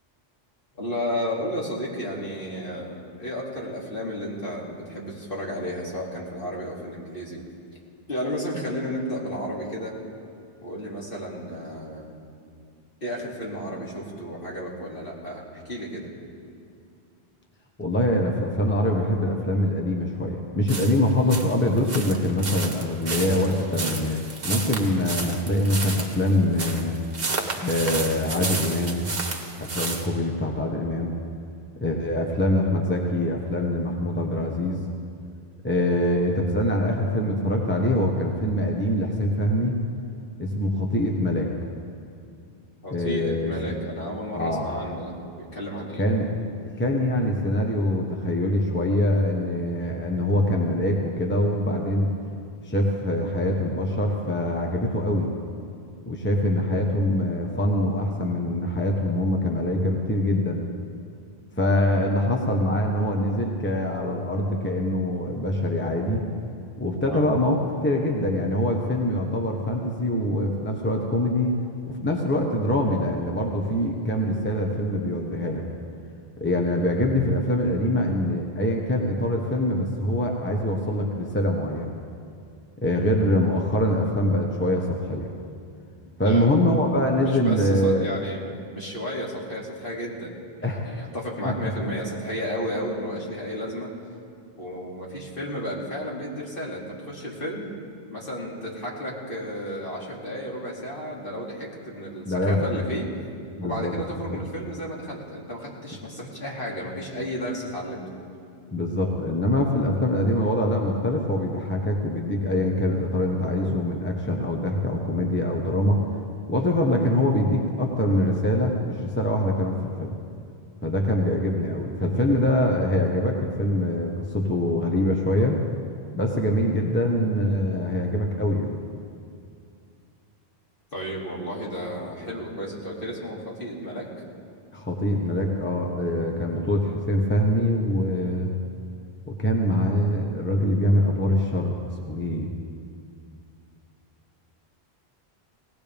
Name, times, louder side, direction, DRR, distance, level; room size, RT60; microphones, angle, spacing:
voice 1, 0.7-7.4 8.1-9.9 10.6-12.2 13.0-16.1 42.8-46.0 67.0-67.3 86.2-86.7 87.2-90.3 90.6-93.9 94.6-97.7 98.1-103.1 103.6-108.0 130.9-134.1, equal, 55° left, -4 dB, 2.9 m, -33 dB
voice 2, 17.8-27.0 27.6-29.1 29.6-31.1 31.8-34.8 35.6-39.8 40.4-41.5 42.9-43.8 44.4-44.8 46.0-46.3 46.8-52.1 52.7-55.3 56.1-60.6 61.6-66.2 66.8-71.6 71.9-75.6 76.4-81.9 82.8-85.3 86.2-88.1 90.6-91.0 91.4-91.7 92.2-92.4 102.3-102.7 103.6-103.9 104.3-104.4 108.7-116.0 116.5-120.2 120.8-125.6 126.1-128.8 134.7-138.5 139.3-141.8 142.0-142.5, left 1 dB, 10° left, 0 dB, 1.2 m, -24 dB
sound 1, 20.7-30.1, right 3 dB, 60° right, 1.6 m, -31 dB
19.0 x 18.5 x 3.5 m, 2.4 s
omnidirectional pair, 1.1 m